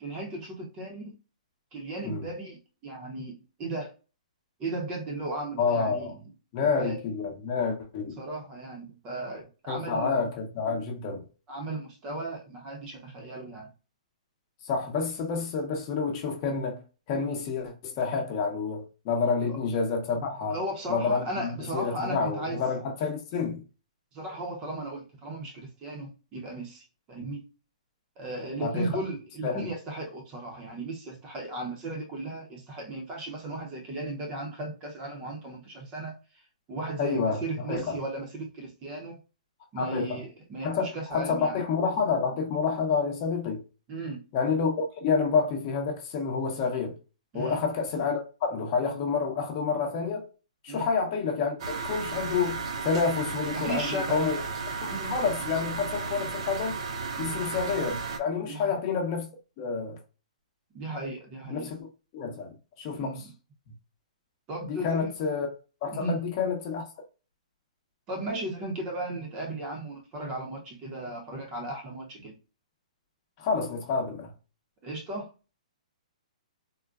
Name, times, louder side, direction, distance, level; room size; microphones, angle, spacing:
voice 1, 0.0-1.2 1.7-3.9 4.6-6.1 6.8-7.0 8.2-10.2 11.5-13.7 19.5-19.6 20.5-22.6 24.1-27.4 28.2-36.2 36.7-39.2 39.7-41.6 43.9-44.2 47.3-47.6 50.7-50.9 53.5-54.2 54.9-55.1 57.2-57.4 58.4-58.8 60.7-61.7 63.0-63.2 64.5-65.1 65.9-66.2 68.1-72.3 74.8-75.3, right 2 dB, 20° right, 0.8 m, -36 dB
voice 2, 5.6-6.1 6.5-8.2 9.7-11.3 14.6-16.8 17.1-20.6 20.9-23.6 28.6-28.9 29.4-29.7 37.0-37.9 39.8-40.2 40.6-43.6 44.3-47.0 47.3-50.3 50.6-54.4 54.8-56.8 57.2-59.3 59.6-60.0 61.5-61.9 62.1-63.2 64.7-65.5 65.8-66.9 73.4-74.3, left 5 dB, 30° left, 0.8 m, -29 dB
sound 1, 51.6-58.2, right 4 dB, 50° right, 0.6 m, -34 dB
3.7 x 2.2 x 2.3 m
hypercardioid pair, 160°, 4 cm